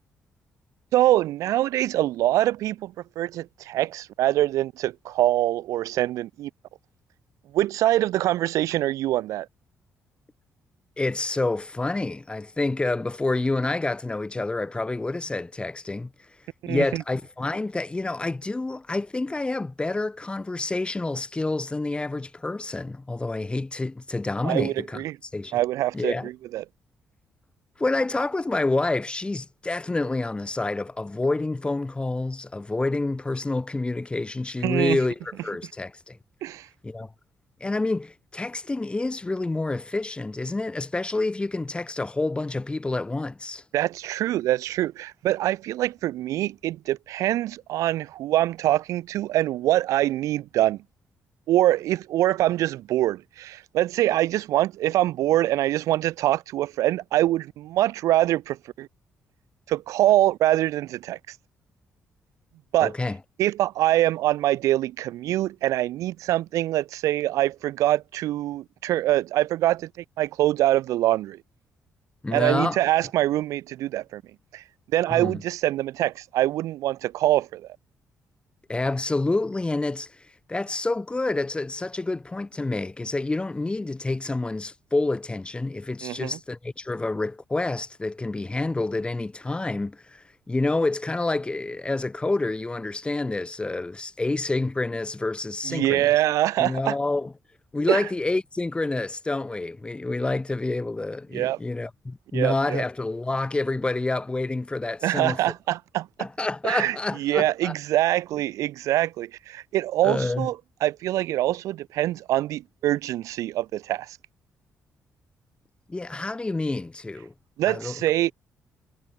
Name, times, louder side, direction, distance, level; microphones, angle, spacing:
voice 1, 0.9-6.5 7.5-9.5 16.6-17.0 24.4-25.2 25.5-26.6 34.6-35.0 36.4-36.7 43.7-50.8 51.5-58.9 59.7-61.2 62.7-62.9 63.4-69.9 70.2-71.4 72.3-74.2 74.5-74.6 74.9-77.6 86.0-86.3 95.7-97.0 97.9-98.0 101.3-101.6 102.3-102.8 105.0-106.1 106.6-110.6 110.8-114.2 117.6-118.3, right 14 dB, 85° right, 0.8 m, -24 dB
voice 2, 11.0-16.1 16.7-25.0 25.3-25.6 25.9-26.3 27.8-36.2 36.8-37.1 37.6-43.6 62.8-63.2 72.2-72.8 75.1-75.4 78.7-80.1 80.5-96.1 96.6-97.3 97.7-105.4 106.2-107.7 110.0-110.5 115.9-117.3 117.7-118.0, left 2 dB, 20° left, 1.3 m, -28 dB
cardioid pair, 80°, 5 cm